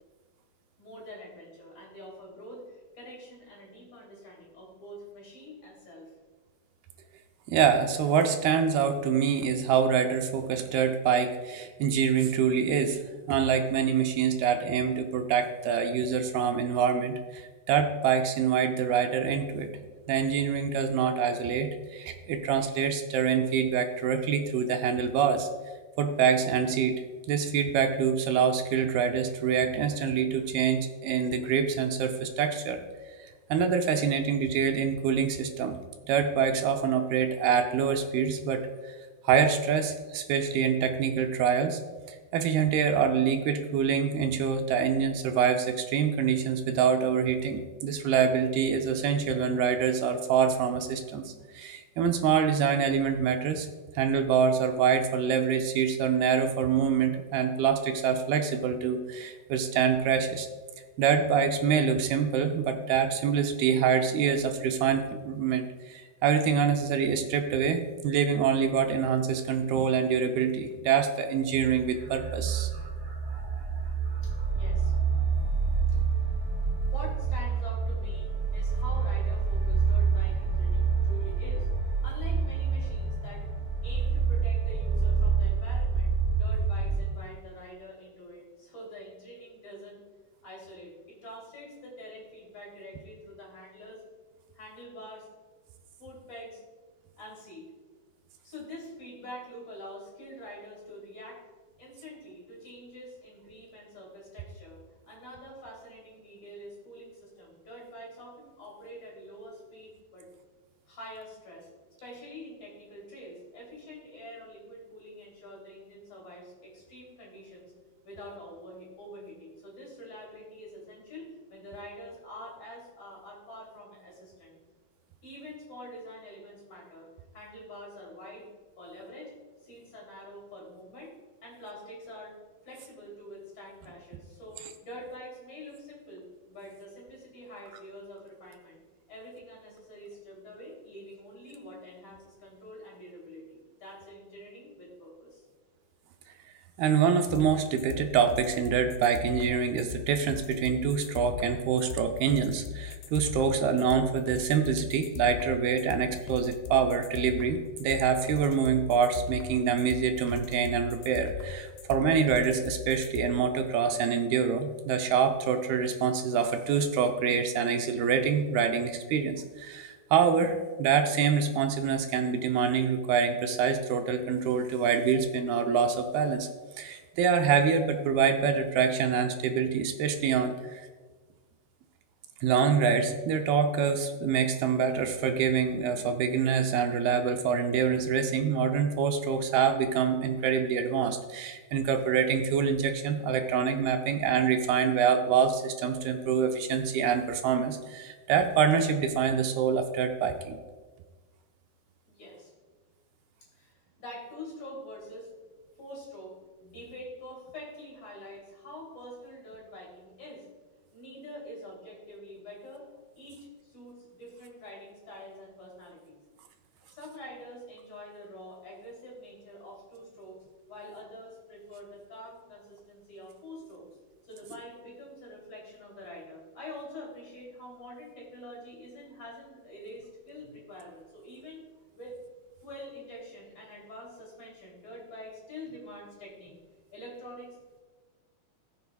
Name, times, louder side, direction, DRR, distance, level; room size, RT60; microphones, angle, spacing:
voice 1, 0.8-6.1 74.2-74.9 76.1-76.2 76.9-81.7 82.0-83.5 83.8-90.0 90.4-94.0 94.5-95.3 96.0-96.6 97.2-97.7 98.4-101.4 101.8-110.3 110.9-111.7 112.0-117.7 118.0-124.6 125.2-128.5 128.8-129.3 129.6-131.1 131.4-132.3 132.6-138.8 139.1-145.4 202.1-202.5 203.5-205.3 205.8-210.5 210.9-216.2 216.8-220.4 220.7-223.9 224.2-231.6 231.9-232.2 232.6-236.6 236.9-237.6, equal, 45° left, -3 dB, 3.4 m, -46 dB
voice 2, 7.5-13.0 13.3-19.7 20.1-25.5 26.0-27.0 27.3-32.8 33.2-35.8 36.1-39.0 39.2-41.8 42.1-53.7 54.0-60.5 61.0-72.7 146.8-176.5 176.8-180.9 182.4-200.6, right 7 dB, 85° right, 6 dB, 2.6 m, -26 dB
sound 1, 71.5-87.1, right 5 dB, 50° right, 2.6 m, -28 dB
sound 2, 147.3-163.3, left 9 dB, 80° left, 2.7 m, -39 dB
18.5 x 7.0 x 2.3 m, 1.4 s
omnidirectional pair, 4.3 m